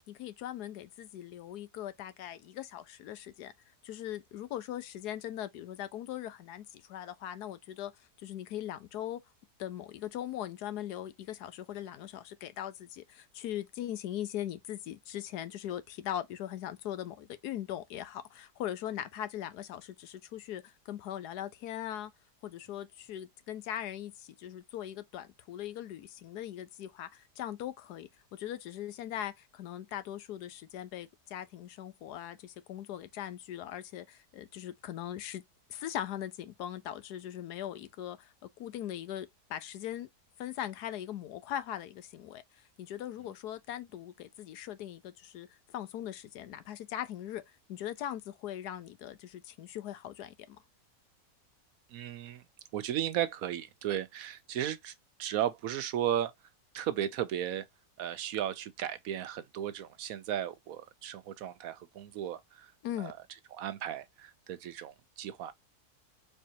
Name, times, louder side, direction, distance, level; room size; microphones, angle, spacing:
voice 1, 0.1-3.5 3.8-7.9 8.2-9.2 9.6-22.1 22.4-35.4 35.7-40.1 40.4-42.4 42.8-47.4 47.7-50.6 62.8-63.1, left 11 dB, 90° left, 1.3 m, -40 dB
voice 2, 51.9-52.4 52.7-54.9 55.2-56.3 56.7-57.7 58.0-62.7 63.0-63.2 63.5-65.5, right 11 dB, 70° right, 1.0 m, -35 dB
4.5 x 3.5 x 2.7 m
omnidirectional pair, 1.7 m